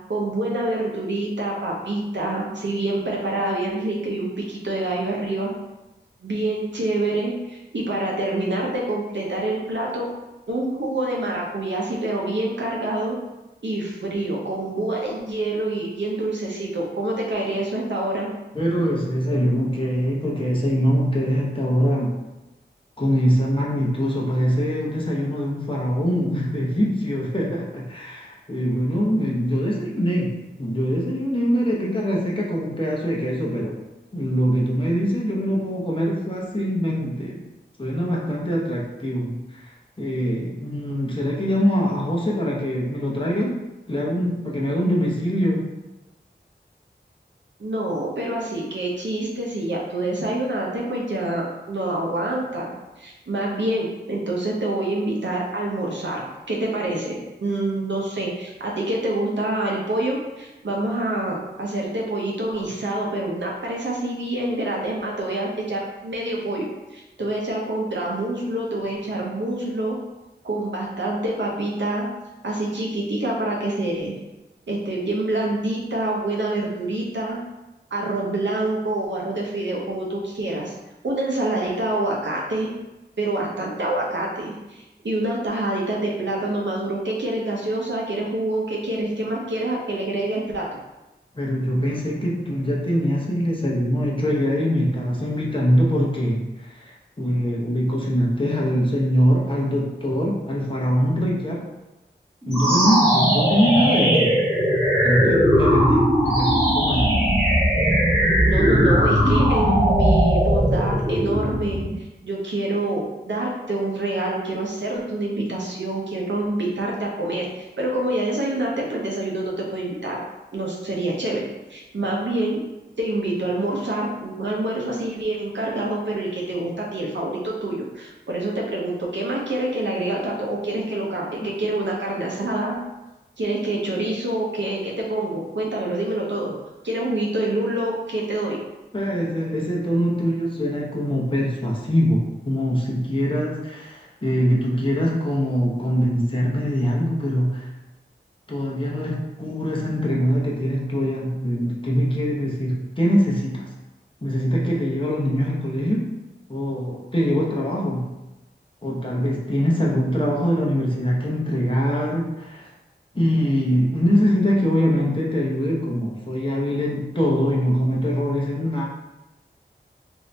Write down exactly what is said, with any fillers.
con buena verdurita, papita, si bien preparada, bien rica y un piquito de gallo arriba, bien chévere. Y para terminar de completar el plato, un jugo de maracuyá, así pero bien cargado y frío, con buen hielo y bien dulcecito. ¿Cómo te caería eso a esta hora? Pero ese desayuno que, porque desayuno ustedes hasta ahora con esa magnitud, eso parece un desayuno de un faraón egipcio. Eh, bueno, eh, yo desayuné, yo desayuné una arepita reseca con un pedazo de queso, pero lo que tú me dices yo me lo puedo comer fácilmente. Suena bastante atractivo. Eh, mm, ¿será que llamo a, a José para que me lo traiga? Le hago un- para que me haga un domicilio. No, pero así que chiste, si ya tú desayunaste, pues ya no aguanta. Más bien, entonces te voy a invitar a almorzar. ¿Qué te parece? Mm, no sé, ¿a ti que te gusta el pollo? Vamos a hacerte pollito guisado, pero una presa así bien grande. Es más, te voy a echar medio pollo. Te voy a echar contramuslo, te voy a echar muslo con bastante papita, así chiquitica para que se esté bien blandita, buena verdurita, arroz blanco o arroz de fideo, como tú quieras, una ensaladita de aguacate, pero bastante aguacate, y unas tajaditas de plátano maduro. ¿Qué quieres, gaseosa? ¿Quieres jugo? ¿Qué quieres? ¿Qué más quieres a que le agregue el plato? Pero yo pensé que tú ya tenías el desayuno hecho allá y me estabas invitando porque le, le cocinaste al señor, al doctor, al faraón Richard. Entonces no, si no tienes nada hecho. Entonces me perdí, me perdí. ¿Cómo así? No, no, no, es que en mi bondad enorme yo quiero darte un regalo, quiero hacerte una invitación, quiero invitarte a comer, pero como ya desayunaste, pues desayuno no te puedo invitar, no sería chévere. Más bien te invito a almorzar, un almuerzo así bien cargado, pero el que te gusta a ti, el favorito tuyo. Por eso te pregunto, ¿qué más quieres que le agregue al plato o quieres que lo cambie? ¿Qué quieres, una carne asada? ¿Quieres que chorizo? ¿Qué, qué te pongo? Cuéntamelo, dímelo todo. ¿Quieres un juguito de lulo? ¿Qué te doy? Pues ese, ese tono tuyo suena como persuasivo, como si quieras, eh, que tú quieras como convencerme de algo, pero todavía no descubro esa entremada que tienes tú allá. ¿Qué me quieres decir? ¿Qué necesitas? ¿Necesitas que te lleve a los niños al colegio? ¿O te llevo al trabajo? ¿O tal vez tienes algún trabajo de la universidad que entregar? Y necesitas que obviamente te ayude como soy hábil en todo y no cometo errores en nada.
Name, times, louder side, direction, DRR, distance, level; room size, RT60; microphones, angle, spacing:
voice 1, 0.1-5.6 6.2-10.1 10.5-13.1 13.6-18.3 47.6-70.0 70.4-72.0 72.4-74.1 74.7-77.4 77.9-80.7 81.0-82.7 83.2-90.7 108.4-120.2 120.5-122.6 123.0-132.8 133.4-136.5 136.8-138.6, right 1 dB, 80° right, -3 dB, 0.7 m, -26 dB
voice 2, 18.5-22.2 23.0-30.3 30.6-33.8 34.1-37.4 37.8-43.6 43.9-45.7 91.3-101.6 102.5-104.3 105.0-107.1 138.9-147.7 148.5-153.7 154.2-156.0 156.5-158.1 158.8-162.7 163.1-168.8, equal, 30° left, -4 dB, 0.7 m, -23 dB
sound 1, 102.4-112.0, equal, 15° right, 1.2 m, -19 dB
2.8 x 2.6 x 3.2 m, 1.0 s
wide cardioid pair, 50°, 19 cm